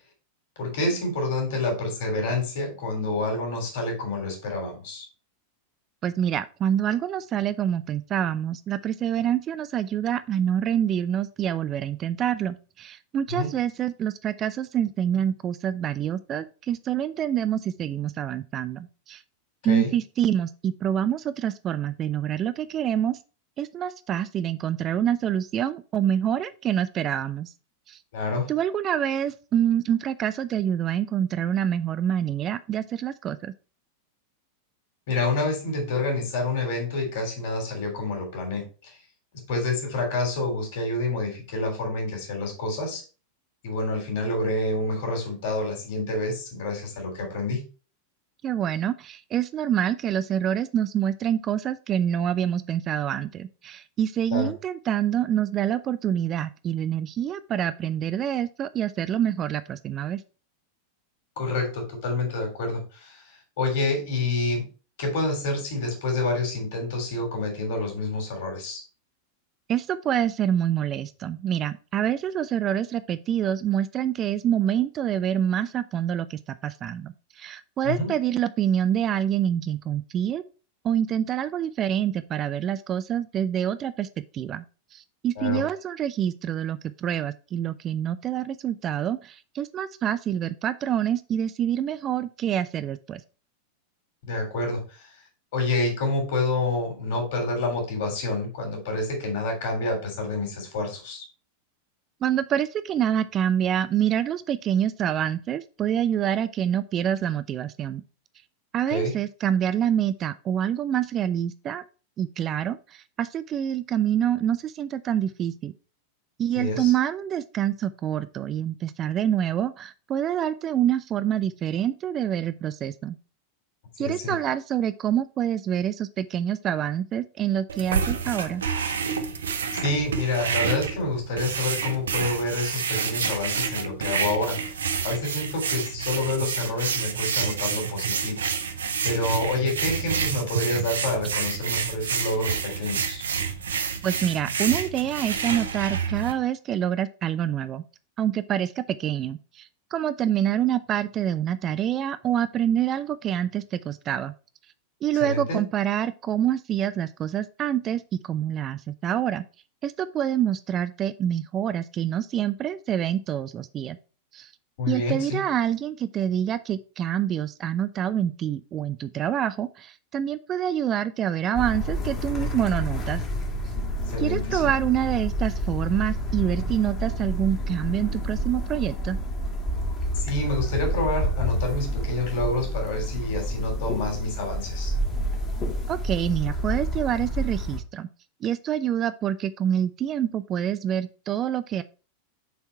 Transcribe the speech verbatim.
¿Por qué es importante la perseverancia cuando algo no sale como lo esperábamos? Pues mira, cuando algo no sale como pensábamos, la perseverancia nos ayuda a no rendirnos y a volver a intentarlo. Muchas Ujú. veces los fracasos enseñan cosas valiosas que solo entendemos si seguimos avanzando. Si Ok. insistimos y probamos otras formas de lograr lo que queremos, es más fácil encontrar una solución o mejora que no esperábamos. Claro. ¿Tú alguna vez mm, un fracaso te ayudó a encontrar una mejor manera de hacer las cosas? Mira, una vez intenté organizar un evento y casi nada salió como lo planeé. Después de ese fracaso busqué ayuda y modifiqué la forma en que hacía las cosas. Y bueno, al final logré un mejor resultado la siguiente vez gracias a lo que aprendí. Qué bueno, es normal que los errores nos muestren cosas que no habíamos pensado antes y seguir Claro. intentando nos da la oportunidad y la energía para aprender de esto y hacerlo mejor la próxima vez. Correcto, totalmente de acuerdo. Oye, ¿y qué puedo hacer si después de varios intentos sigo cometiendo los mismos errores? Esto puede ser muy molesto. Mira, a veces los errores repetidos muestran que es momento de ver más a fondo lo que está pasando. Puedes Ujú. pedir la opinión de alguien en quien confíes o intentar algo diferente para ver las cosas desde otra perspectiva. Y si Claro. llevas un registro de lo que pruebas y lo que no te da resultado, es más fácil ver patrones y decidir mejor qué hacer después. De acuerdo. Oye, ¿y cómo puedo no perder la motivación cuando parece que nada cambia a pesar de mis esfuerzos? Cuando parece que nada cambia, mirar los pequeños avances puede ayudar a que no pierdas la motivación. A Ok. veces cambiar la meta o algo más realista y claro hace que el camino no se sienta tan difícil. Y Así el es. tomar un descanso corto y empezar de nuevo puede darte una forma diferente de ver el proceso. Así es, ¿Quieres sí. hablar sobre cómo puedes ver esos pequeños avances en lo que haces ahora? Sí, mira, la verdad es que me gustaría saber cómo puedo ver esos pequeños avances en lo que hago ahora. A veces siento que solo veo los errores y me cuesta notar lo positivo. Pero, oye, ¿qué ejemplos me podrías dar para reconocer mejor esos logros pequeños? Pues mira, una idea es anotar cada vez que logras algo nuevo, aunque parezca pequeño, como terminar una parte de una tarea o aprender algo que antes te costaba. Y luego Excelente. comparar cómo hacías las cosas antes y cómo las haces ahora. Esto puede mostrarte mejoras que no siempre se ven todos los días. Muy Y el bien, pedir sí. a alguien que te diga qué cambios ha notado en ti o en tu trabajo también puede ayudarte a ver avances que tú mismo no notas. ¿Quieres Excelente, sí. probar una de estas formas y ver si notas algún cambio en tu próximo proyecto? Sí, me gustaría probar anotar mis pequeños logros para ver si así noto más mis avances. Ok, mira, puedes llevar ese registro y esto ayuda porque con el tiempo puedes ver todo lo que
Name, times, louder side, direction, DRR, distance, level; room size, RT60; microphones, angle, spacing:
voice 1, 0.6-5.0 13.3-13.5 19.6-19.9 28.1-28.5 35.1-39.0 39.5-43.0 43.6-47.6 54.3-54.5 61.4-64.6 65.0-68.8 77.8-78.1 85.4-85.6 94.2-95.2 95.5-101.2 108.9-109.1 116.5-116.9 124.0-124.3 129.7-134.6 135.0-138.4 139.0-143.2 155.2-155.6 164.8-165.4 174.1-174.7 180.1-184.9, left 2 dB, 55° left, 3 dB, 3.3 m, -28 dB
voice 2, 6.0-19.2 19.6-23.2 23.6-27.5 27.9-28.0 28.5-33.5 48.4-60.2 69.7-80.4 80.8-84.1 84.3-84.6 84.9-93.2 102.2-108.0 108.7-111.8 112.2-115.7 116.4-123.2 124.0-128.6 144.0-147.8 148.2-154.3 155.0-159.4 159.8-164.0 164.3-164.5 164.9-173.2 174.2-179.2 185.9-188.1 188.4-191.8, right 10 dB, 30° right, 14 dB, 0.4 m, -26 dB
Hand on Bike Tire, 127.7-146.3, right 6 dB, 65° right, 0.7 m, -28 dB
sound 1, 171.5-187.8, equal, 25° left, 1.9 m, -29 dB
6.8 x 4.5 x 4.5 m, 0.36 s
figure-of-eight pair, 90°, 0 cm